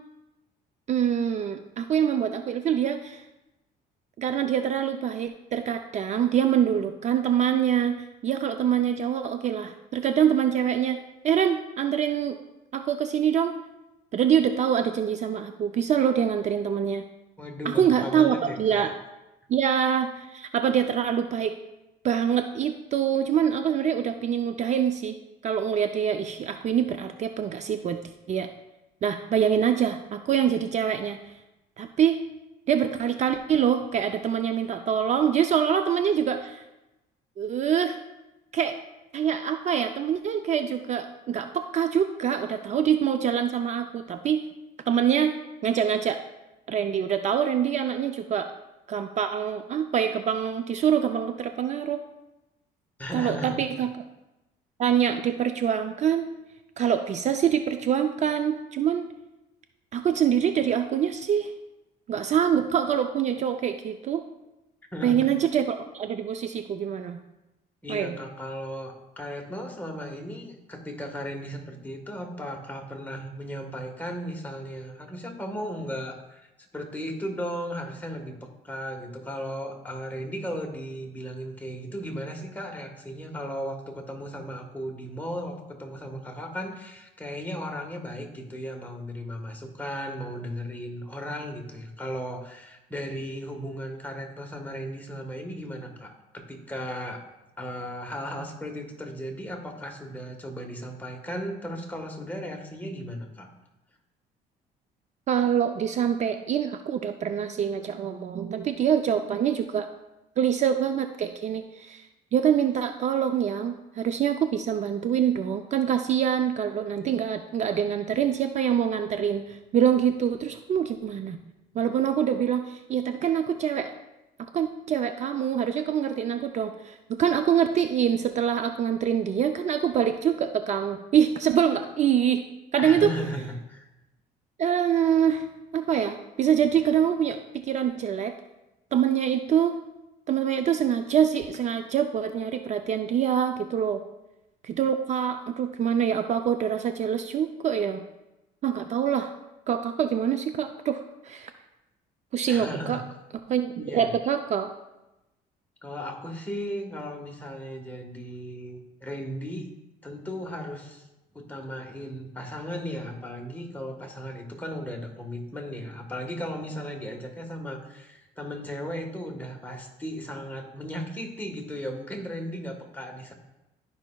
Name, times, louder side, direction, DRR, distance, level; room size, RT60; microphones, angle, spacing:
voice 1, 0.9-3.2 4.2-8.0 8.2-11.0 11.2-12.4 12.7-13.5 14.1-17.0 17.6-18.9 19.5-21.6 22.0-25.2 25.4-28.0 28.3-28.5 29.0-31.2 31.8-32.2 32.7-36.6 37.4-38.0 38.5-38.8 39.1-44.4 44.9-45.3 45.6-46.2 46.7-48.5 48.9-52.0 53.1-53.9 54.8-56.3 56.8-59.0 59.9-61.5 62.1-64.2 65.0-67.2 67.9-68.2 105.3-109.9 110.4-121.4 121.7-123.9 124.5-132.4 132.7-133.1 134.6-135.4 135.7-138.3 138.9-139.8 140.3-144.0 144.6-148.0 148.6-149.3 149.7-151.5 152.3-153.0 153.5-154.7, right 9 dB, 45° right, 8 dB, 0.4 m, -25 dB
voice 2, 17.4-18.9 53.0-53.6 64.9-65.3 67.8-76.4 76.7-97.2 97.6-103.5 132.8-133.9 152.5-153.0 153.8-154.1 155.8-159.7 160.0-161.0 161.3-173.3, equal, 10° left, 2 dB, 1.3 m, -36 dB
12.0 x 5.4 x 2.3 m, 0.97 s
cardioid pair, 110°, 17 cm